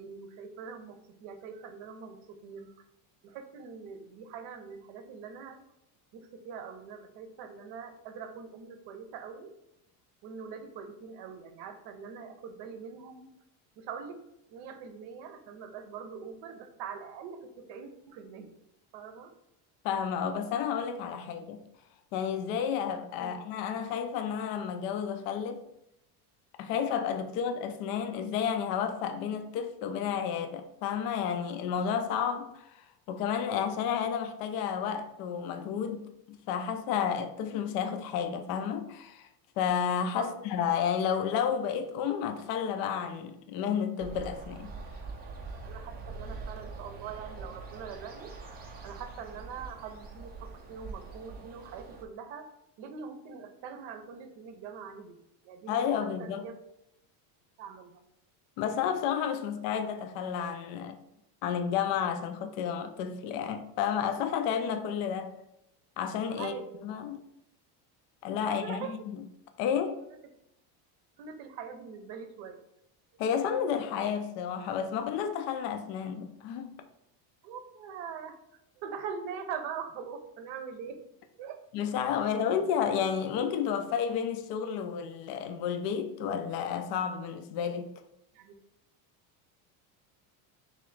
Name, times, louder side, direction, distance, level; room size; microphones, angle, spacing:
voice 1, 0.0-2.8 3.2-5.6 6.1-9.5 10.2-13.3 13.8-14.2 14.5-18.5 18.9-19.3 23.2-23.3 40.2-40.4 45.6-48.3 48.8-52.5 52.8-55.9 56.2-56.5 57.6-58.0 66.4-66.8 68.4-69.0 71.2-72.6 77.4-78.4 78.8-81.1 81.4-81.6 82.2-82.4 88.3-88.5, right 6 dB, 60° right, 0.7 m, -43 dB
voice 2, 19.8-21.6 22.1-25.6 26.6-39.3 39.6-44.7 55.7-56.5 58.6-61.0 61.4-65.3 66.0-66.5 66.8-67.2 68.2-69.2 69.6-70.0 73.2-76.7 81.7-87.9, left 7 dB, 50° left, 0.5 m, -31 dB
sound 1, 44.0-52.1, right 4 dB, 20° right, 0.4 m, -44 dB
3.3 x 3.1 x 3.8 m
cardioid pair, 145°, 47 cm